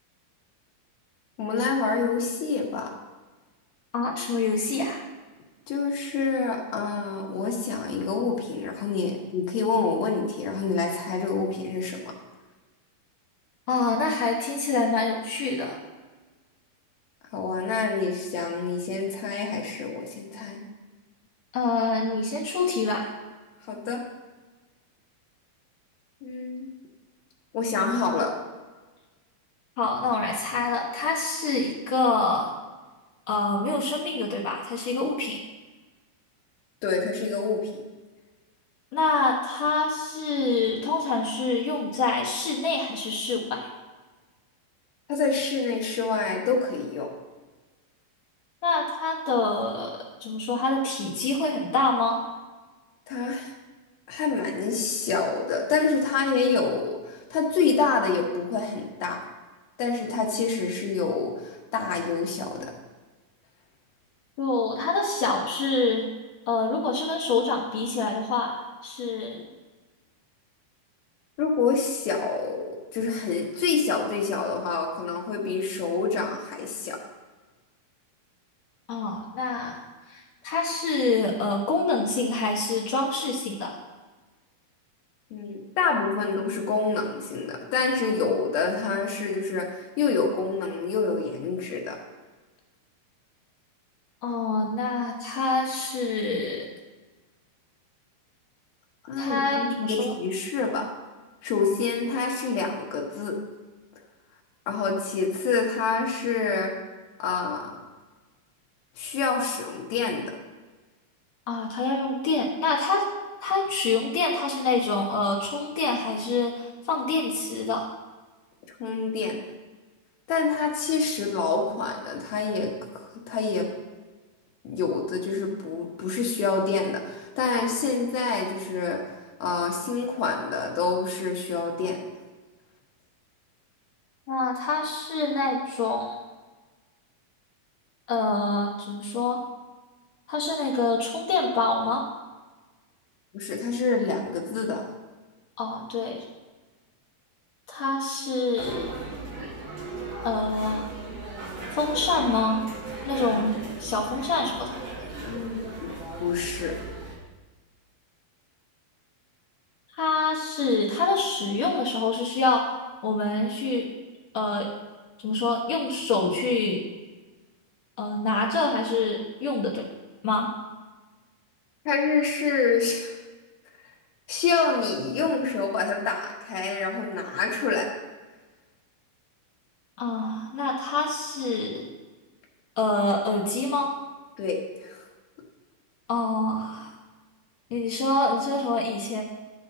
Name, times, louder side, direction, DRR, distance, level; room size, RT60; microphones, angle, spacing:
voice 1, 1.4-2.9 5.7-12.1 17.3-20.6 23.7-24.0 26.2-26.7 27.5-28.3 36.8-37.7 45.1-47.1 53.1-53.5 54.1-59.2 59.8-62.7 71.4-77.0 85.3-92.0 99.1-100.9 101.4-103.4 104.7-106.7 107.2-107.8 109.0-110.2 118.8-119.4 120.3-122.7 123.3-123.7 124.6-129.0 129.4-132.0 143.3-144.8 155.3-155.9 156.2-156.7 171.9-173.2 174.3-177.9 184.4-185.0, left 5 dB, 75° left, 1 dB, 3.1 m, -27 dB
voice 2, 3.9-5.0 13.7-15.8 21.5-23.1 29.8-32.5 33.3-35.4 38.9-43.7 48.6-52.2 64.4-66.1 66.5-69.5 78.9-79.8 80.1-83.8 94.2-96.7 99.2-100.2 111.5-113.1 113.4-117.9 134.3-136.2 138.1-139.4 140.3-142.1 145.6-146.3 147.7-148.9 150.2-150.9 151.7-152.6 153.1-154.8 160.0-162.8 163.0-163.9 164.3-164.7 165.2-166.8 168.0-169.9 170.2-170.5 180.0-181.9 182.8-183.9 186.1-186.9 187.7-189.2, left 3 dB, 60° left, -3 dB, 2.0 m, -26 dB
sound 1, 148.6-157.1, right 2 dB, 60° right, 3.8 m, -36 dB
11.0 x 7.9 x 4.0 m, 1.3 s
omnidirectional pair, 4.4 m